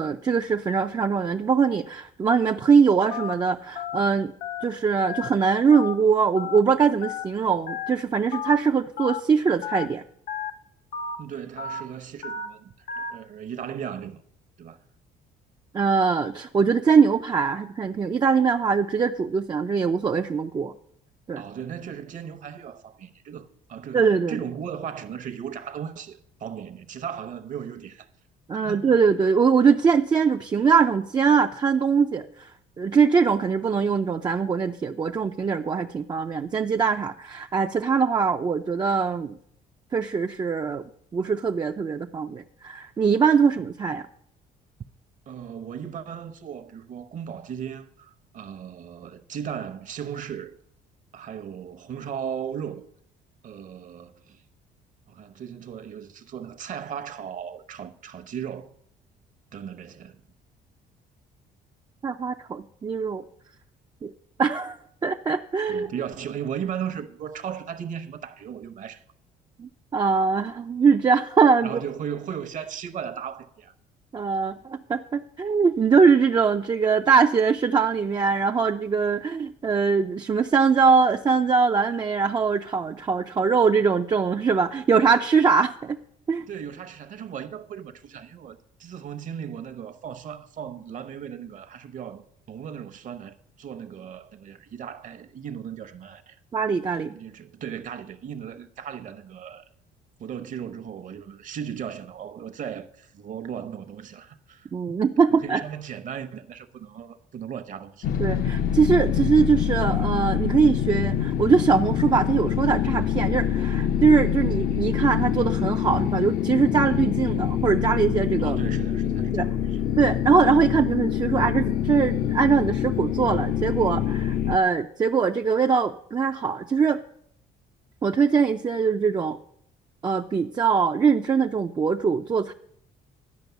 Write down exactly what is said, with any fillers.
呃，这个是非常非常重要的，就包括你往里面喷油啊什么的，嗯、就是就很难润锅，我我不知道该怎么形容，就是反正是它适合做西式的菜点。嗯，对，它适合西式什么呃意大利面啊这种，对吧？呃，我觉得煎牛排还是挺挺有，意大利面的话就直接煮就行，这个也无所谓什么锅。对哦，对，那确实煎牛排就要方便一点。这个啊，这个这对对对。种锅的话，只能是油炸东西方便一点，其他好像没有优点。嗯，对对对，我我就煎煎就平面儿这种煎啊摊东西，呃这这种肯定是不能用那种咱们国内的铁锅，这种平底儿锅还挺方便的，煎鸡蛋啥，哎，其他的话我觉得确实是不是特别特别的方便。你一般做什么菜呀？呃，我一般做，比如说宫保鸡丁，呃，鸡蛋西红柿，还有红烧肉，呃，我看最近做有做那个菜花炒炒炒鸡肉等等这些。菜花炒鸡肉，对，比较喜欢。我一般都是，比如说超市它今天什么打折，我就买什么，啊，是这样然后子，就会有会有些奇怪的搭配。呃，你就是这种这个大学食堂里面，然后这个呃什么香蕉香蕉蓝莓，然后炒炒炒肉这种这种是吧？有啥吃啥。对，有啥吃啥，但是我应该不会这么抽象，因为我自从经历过那个放酸放蓝莓味的那个还是比较浓的那种酸奶，做那个那个叫是意大哎印度那叫什么来着？咖喱咖喱。就是对对咖喱对印度的咖喱的那个土豆鸡肉之后，我就吸取教训了，我我再也不乱弄东西了。嗯。我可以稍微简单一点，但是不能不能乱加东西。对，其实其实就是呃，你可以学，我觉得小红书吧，它有时候有点诈骗，就是就是就是你你一看它做的很好，是吧？就其实加了滤镜的，或者加了一些这哦，个，对，是的，是的，它是对加了滤镜。对，然后然后一看评论区说，啊，这这是按照你的食谱做了，结果呃结果这个味道不太好。其实我推荐一些就是这种呃比较认真的这种博主做菜。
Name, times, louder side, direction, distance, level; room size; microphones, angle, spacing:
voice 1, 0.0-4.3 4.6-10.0 15.7-20.7 21.3-21.4 23.9-24.4 28.5-32.5 32.8-39.4 39.9-40.8 41.1-44.0 62.0-63.2 64.0-64.1 64.4-64.8 65.0-65.9 69.6-71.8 74.1-86.0 86.3-86.5 96.5-97.1 104.7-105.6 108.2-118.6 119.3-119.5 120.0-127.0 128.0-129.4 130.0-132.5, right 5 dB, 25° right, 0.4 m, -22 dB
Telephone, 3.1-3.3 3.8-4.0 4.4-4.6 5.1-5.3 5.7-5.9 6.4-6.6 7.0-7.2 7.7-7.9 8.3-8.5 9.0-9.2 9.6-9.9 10.3-10.5 10.9-11.2 11.6-11.8 12.2-12.5 12.9-13.1, left 7 dB, 80° left, 1.1 m, -32 dB
voice 2, 11.2-14.2 14.6-14.8 21.4-28.1 28.6-28.9 45.3-50.6 51.1-52.9 53.4-54.4 55.1-58.7 59.5-60.2 65.7-69.0 71.6-73.7 86.4-96.4 97.1-99.6 100.2-104.7 105.3-108.1 118.4-119.8, right 8 dB, 50° right, 0.9 m, -36 dB
sound 1, 108.0-124.6, left 9 dB, 60° left, 0.7 m, -25 dB
10.5 x 5.3 x 8.0 m
cardioid pair, 110°, 17 cm